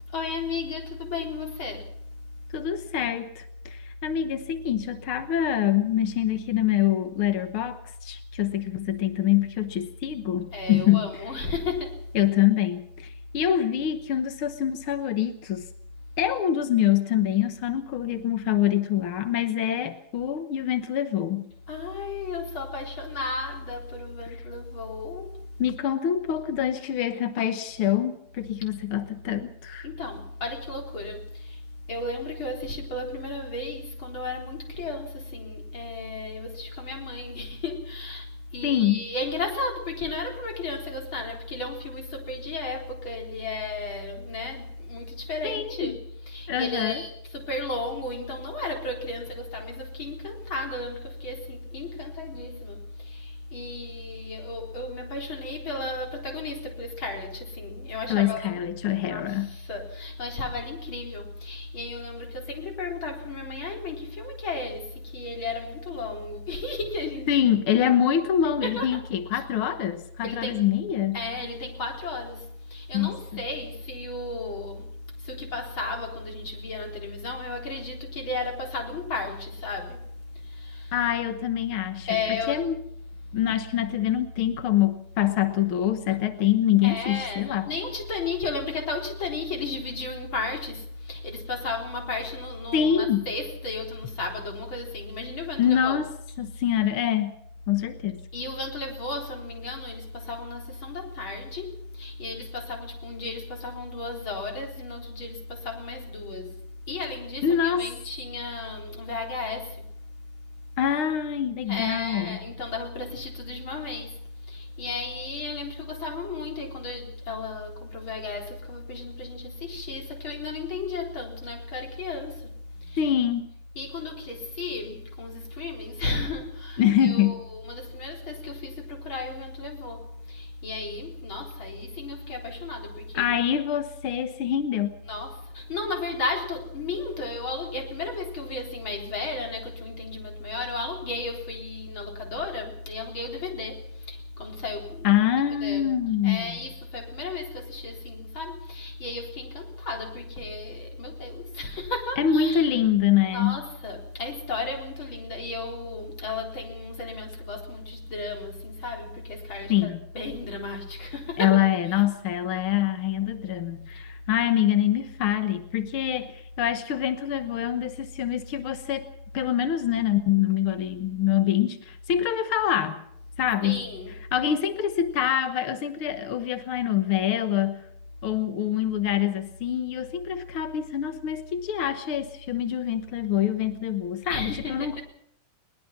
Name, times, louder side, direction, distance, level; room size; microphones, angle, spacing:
voice 1, 0.1-2.6 10.5-12.3 16.2-16.3 21.7-25.7 29.8-58.6 59.1-67.8 68.6-69.0 69.3-69.5 70.2-70.6 71.1-81.0 82.1-82.7 83.1-83.4 86.8-96.0 96.3-96.6 98.3-110.4 110.7-110.8 111.7-123.1 123.7-133.3 135.0-145.2 145.6-145.9 146.2-152.7 153.3-161.6 161.8-162.0 163.9-164.0 173.6-174.2 184.3-185.0, left 3 dB, 35° left, 4.5 m, -34 dB
voice 2, 2.5-11.1 12.1-15.7 16.2-21.5 24.2-24.4 25.6-29.9 38.6-39.1 45.4-46.0 46.5-47.0 58.1-59.5 67.3-71.2 72.9-73.4 80.9-82.8 83.3-87.7 92.7-93.3 95.6-96.1 96.4-97.4 97.7-98.2 107.4-107.9 110.8-112.4 123.0-123.5 126.8-127.4 133.1-135.0 145.0-146.6 152.2-153.6 159.7-160.0 161.4-169.0 169.3-173.0 173.4-173.9 174.3-177.8 178.2-185.0, left 10 dB, 65° left, 1.3 m, -25 dB
22.0 x 20.0 x 5.9 m
omnidirectional pair, 3.8 m